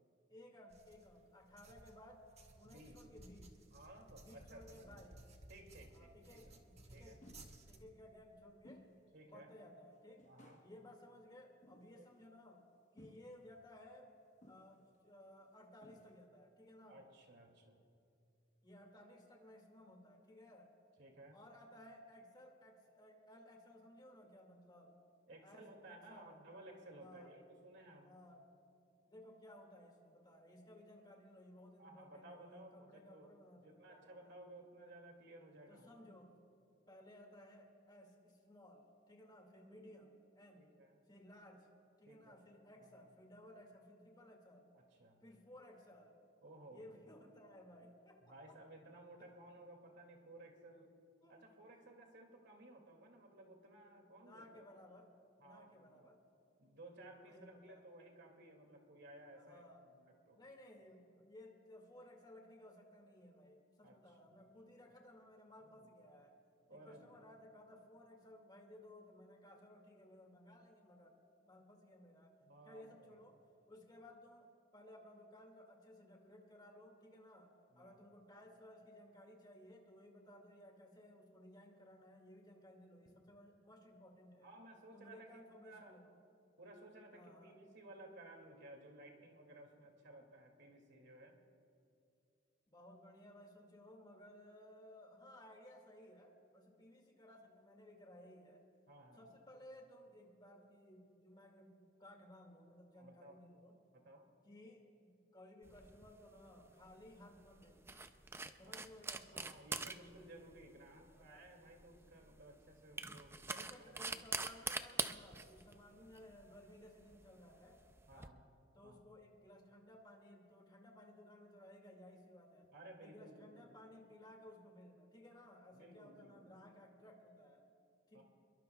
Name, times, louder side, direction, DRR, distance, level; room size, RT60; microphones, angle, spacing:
voice 1, 0.3-2.2 2.6-3.6 4.2-5.2 5.9-8.8 9.2-10.2 10.6-12.6 12.9-14.1 14.5-17.0 18.6-20.7 21.3-24.9 25.4-26.4 27.0-27.3 28.0-28.4 29.1-34.3 35.7-36.3 36.9-40.7 41.1-41.7 42.0-44.6 45.2-46.2 46.7-48.2 48.5-48.6 49.2-49.3 51.2-51.4 51.8-51.9 53.9-55.1 55.4-56.2 57.2-57.9 59.3-59.9 60.3-66.3 66.7-71.2 71.4-72.3 72.6-73.3 73.7-74.5 74.7-84.5 84.9-86.2 87.1-87.5 92.7-98.6 99.2-103.7 104.4-108.0 108.6-109.5 111.1-111.4 112.0-112.1 113.5-117.8 118.1-118.3 118.7-122.7 123.0-127.6 128.1-128.2, left 1 dB, 20° left, 1 dB, 2.2 m, -59 dB
sound 1, 0.7-7.8, right 2 dB, 35° right, 1.2 m, -60 dB
voice 2, 2.6-3.1 3.7-5.0 5.5-6.6 6.9-7.2 9.1-9.5 10.2-10.7 11.9-12.1 16.9-17.8 21.0-21.4 25.3-28.1 31.8-35.9 39.7-39.8 40.6-41.0 42.1-42.5 42.8-42.9 44.7-45.2 46.4-46.8 48.2-51.0 51.3-54.7 55.4-56.1 56.6-60.4 63.8-64.0 64.3-64.4 65.6-65.9 66.7-67.2 72.4-73.2 77.7-78.0 84.4-86.0 86.6-91.4 98.9-99.3 102.9-103.4 103.9-104.3 108.6-108.8 109.3-114.0 118.1-118.5 118.8-119.1 122.7-123.7 125.7-126.5 128.1-128.2, right 1 dB, 60° right, 2 dB, 2.4 m, -58 dB
sound 2, 7.2-7.6 8.6-9.1 9.5-9.6 10.2-10.8 11.6-12.2 13.0-13.4 14.4-14.9 15.4-15.5 15.8-16.2, left 1 dB, 40° left, 1.2 m, -62 dB
sound 3, 105.7-118.3, right 3 dB, 15° right, 0.4 m, -46 dB
28.0 x 22.0 x 2.3 m, 2.6 s
head